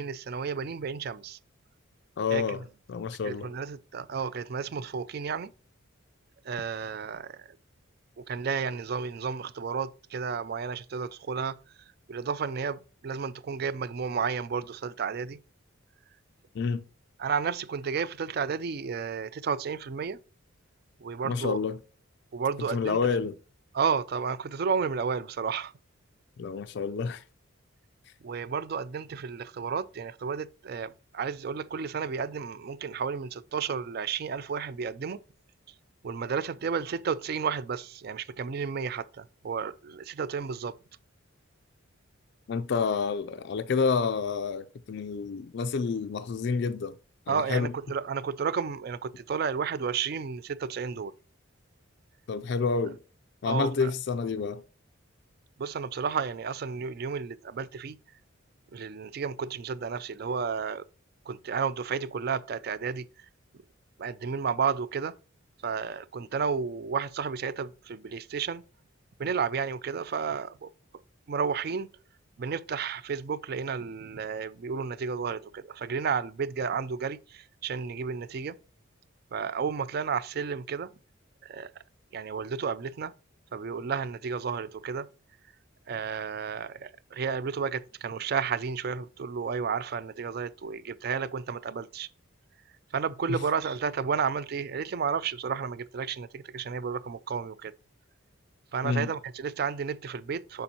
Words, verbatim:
الثانويه بنين بعين شمس. هي اه، كانت لا ما شاء كانت الله. مدرسه اه كانت مدرسه متفوقين يعني. آه وكان لها يعني نظام نظام اختبارات كده معينه عشان تقدر تدخلها، بالاضافه ان هي لازم أن تكون جايب مجموع معين برضه في ثالثه اعدادي. امم انا عن نفسي كنت جايب في ثالثه اعدادي آه تسعة وتسعين في المية. ما شاء وبرضه الله. وبرضه كنت من قدمت في الاوائل. اه طبعا كنت طول عمري من الاوائل بصراحه. لا ما شاء الله. وبرضه قدمت في الاختبارات، يعني اختبارات ديت، آه، عايز اقول لك كل سنه بيقدم ممكن حوالي من ستاشر ل عشرين الف واحد بيقدموا، والمدرسه بتقبل ستة وتسعين واحد بس، يعني مش مكملين ال مية حتى، هو ستة وتسعين بالظبط. انت على كده كنت من الناس المحظوظين جدا. يعني اه يعني انا حلو. كنت انا كنت رقم انا كنت طالع ال واحد وعشرين من ستة وتسعين دول. طب حلو قوي. اه وعملت ايه في ف- السنة دي بقى؟ بص انا بصراحه يعني اصلا اليو- اليوم اللي اتقبلت فيه للنتيجه ما كنتش مصدق نفسي، اللي هو كنت انا ودفعتي كلها بتاعت اعدادي مقدمين مع بعض وكده. فكنت انا وواحد صاحبي ساعتها في البلاي ستيشن بنلعب يعني وكده، فمروحين بنفتح فيسبوك لقينا ال- بيقولوا النتيجة ظهرت وكده، فجرينا على البيت جا عنده جري عشان نجيب النتيجة. فأول ما طلعنا على السلم كده، آه، يعني والدته قابلتنا، فبيقول لها النتيجة ظهرت وكده. آه، هي قابلته بقى، كانت كان وشها حزين شوية، فبتقول له أيوة عارفة النتيجة ظهرت وجبتها لك وأنت ما اتقبلتش. فأنا بكل براءة سألتها طب وأنا عملت إيه؟ قالت لي ما أعرفش بصراحة، أنا ما جبتلكش نتيجتك عشان هي بالرقم القومي وكده. فانا ساعتها امم ما كانش لسه عندي نت في البيت،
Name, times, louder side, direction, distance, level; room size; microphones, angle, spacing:
voice 1, 0.0-1.4 2.3-2.6 3.2-5.5 6.4-7.6 8.2-11.6 12.1-15.4 17.2-20.2 21.0-21.6 22.3-23.0 23.7-25.7 28.2-35.2 36.0-40.8 47.3-51.1 53.5-53.9 55.6-58.0 58.7-60.8 61.3-63.3 64.0-65.1 65.6-68.6 69.2-70.7 71.3-71.9 72.4-78.6 79.3-80.9 81.4-81.7 82.1-83.1 83.5-85.1 85.9-92.1 92.9-97.7 98.7-100.6, right 6 dB, 50° right, 0.3 m, -32 dB
voice 2, 2.2-2.6 2.9-3.5 16.5-16.9 21.2-21.8 22.7-23.3 26.4-27.2 42.5-46.9 47.3-47.7 52.3-53.0 53.4-54.6 93.3-93.4 98.8-99.1, left 5 dB, 55° left, 0.3 m, -29 dB
6.9 x 5.3 x 2.8 m
head